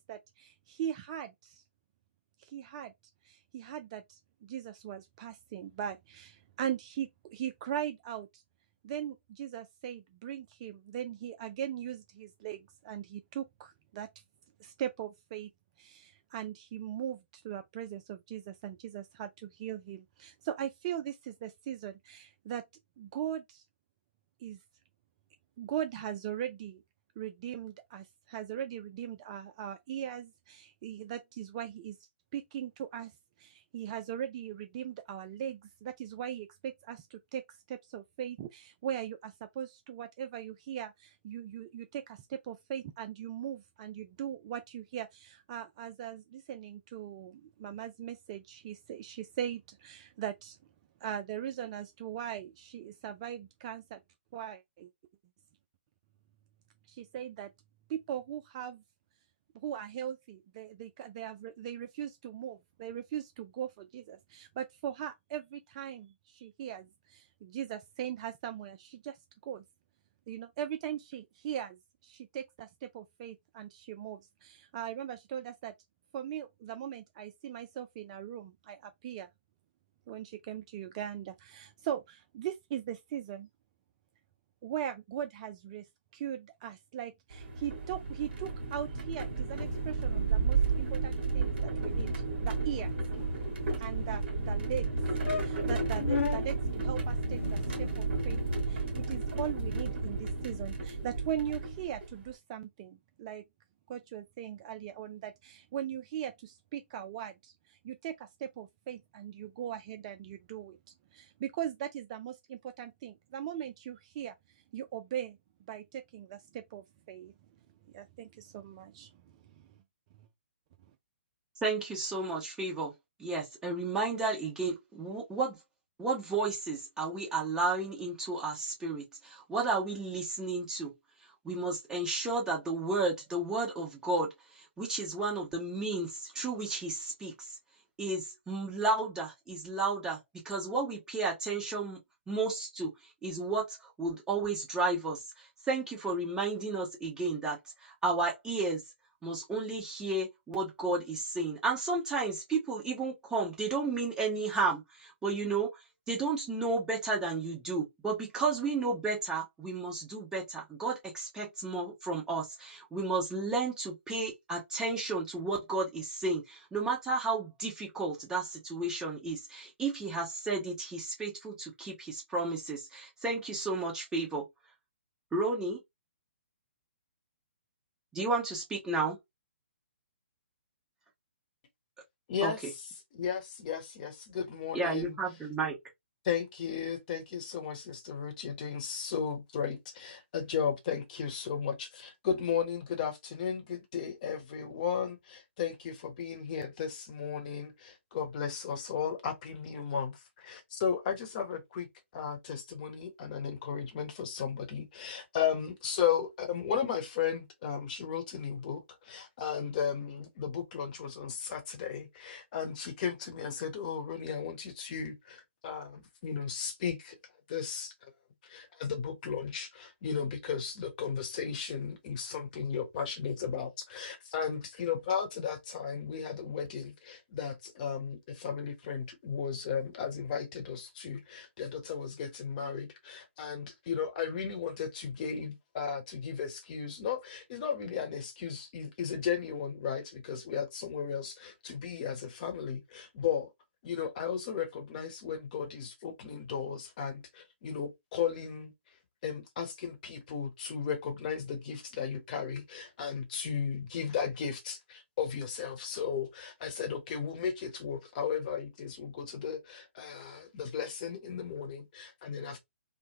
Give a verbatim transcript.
that he had, he had, he had that Jesus was passing by, and he he cried out. Then Jesus said, "Bring him." Then he again used his legs, and he took that step of faith, and he moved to the presence of Jesus, and Jesus had to heal him. So I feel this is the season that God is, God has already redeemed us, has already redeemed our, our ears. He- That is why he is speaking to us. He has already redeemed our legs. That is why he expects us to take steps of faith, where you are supposed to, whatever you hear, you you you take a step of faith and you move and you do what you hear. Uh, as I was listening to Mama's message, he sa- she said that uh, the reason as to why she survived cancer twice, she said that people who have who are healthy, they they ca- they have re- they refuse to move, they refuse to go for Jesus. But for her, every time she hears Jesus send her somewhere, she just goes. You know, every time she hears, she takes a step of faith and she moves. I remember she told us that for me, the moment I see myself in a room, I appear, when she came to Uganda. So this is the season where God has rescued us. Like he took he took out here, it is an expression of the most important things that we need: the ears and the, the legs. The, the, the legs to help us take the step of faith. It is all we need in this season. That when you hear to do something, like Coach was saying earlier on, that when you hear to speak a word, you take a step of faith and you go ahead and you do it, because that is the most important thing. The moment you hear, you obey by taking the step of faith. Yeah, thank you so much. Thank you so much, Favor. Yes, a reminder again, wh- what what voices are we allowing into our spirit? What are we listening to? We must ensure that the word, the word of God, which is one of the means through which he speaks, is m- louder, is louder, because what we pay attention most to is what would always drive us. Thank you for reminding us again that our ears must only hear what God is saying. And sometimes people even come, they don't mean any harm, but you know, they don't know better than you do. But because we know better, we must do better. God expects more from us. We must learn to pay attention to what God is saying, no matter how difficult that situation is. If He has said it, He's faithful to keep His promises. Thank you so much, Favor. Ronnie, do you want to speak now? Okay. Yes, yes, yes, yes. Good Yeah, you morning. have the mic. Thank you. Thank you so much, Sister Ruth. You're doing so great a job. Thank you so much. Good morning, good afternoon, good day, everyone. Thank you for being here this morning. God bless us all. Happy new month. So I just have a quick uh, testimony and an encouragement for somebody. Um, so um, one of my friend, um, she wrote a new book, and um, the book launch was on Saturday, and she came to me and said, "Oh, Ronnie, I want you to." um, you know, speak at this uh, at the book launch, you know, because the conversation is something you're passionate about. And you know, prior to that time, we had a wedding that um, a family friend was um, has invited us to. Their daughter was getting married, and you know, I really wanted to give uh, to give excuse. No, it's not really an excuse. It- It's a genuine, right? Because we had somewhere else to be as a family, but you know, I also recognize when God is opening doors and, you know, calling and asking people to recognize the gift that you carry and to give that gift of yourself. So I said, okay, we'll make it work. However it is, we'll go to the uh the blessing in the morning, and then after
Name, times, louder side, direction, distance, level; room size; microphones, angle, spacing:
voice 1, 0.0-1.6 2.4-2.9 3.2-8.3 8.8-14.1 14.6-15.5 15.8-22.6 23.0-23.6 24.4-24.6 25.6-26.8 27.2-32.0 32.3-33.1 33.4-37.4 37.7-50.6 51.0-54.0 54.3-54.9 56.9-57.5 57.9-58.8 59.6-69.1 69.4-69.6 70.3-71.8 72.0-75.7 76.1-79.3 80.1-83.5 84.6-85.8 86.1-92.1 92.4-92.9 93.8-94.9 95.3-98.4 98.7-103.4 103.9-110.8 111.1-115.4 115.7-117.3 117.9-119.1, right 10 dB, 30° right, 0.3 m, -39 dB
sound 1, 87.3-102.3, right 3 dB, 50° right, 1.6 m, -32 dB
sound 2, 89.5-90.4 90.6-90.8 91.1-91.3 91.6-91.7 91.9-92.1 92.7-93.8 94.5-94.6 94.9-95.0 95.2-96.4 97.2-98.3, left 5 dB, 75° left, 0.5 m, -37 dB
voice 2, 121.6-122.9 123.2-125.6 126.0-130.9 131.4-134.3 134.8-137.3 138.0-140.2 140.4-142.0 142.3-142.9 143.2-148.8 149.2-155.7 156.1-174.4 175.3-175.8 178.1-179.2 182.4-182.5 184.7-185.8, right 3 dB, 10° right, 1.1 m, -32 dB
voice 3, 182.3-182.6 183.1-185.2 186.2-201.9 202.1-217.2 217.5-217.9 218.4-243.5 243.8-248.7 249.2-262.6, left 7 dB, 40° left, 1.0 m, -35 dB
3.3 x 2.1 x 2.9 m
figure-of-eight pair, 130°, 7 cm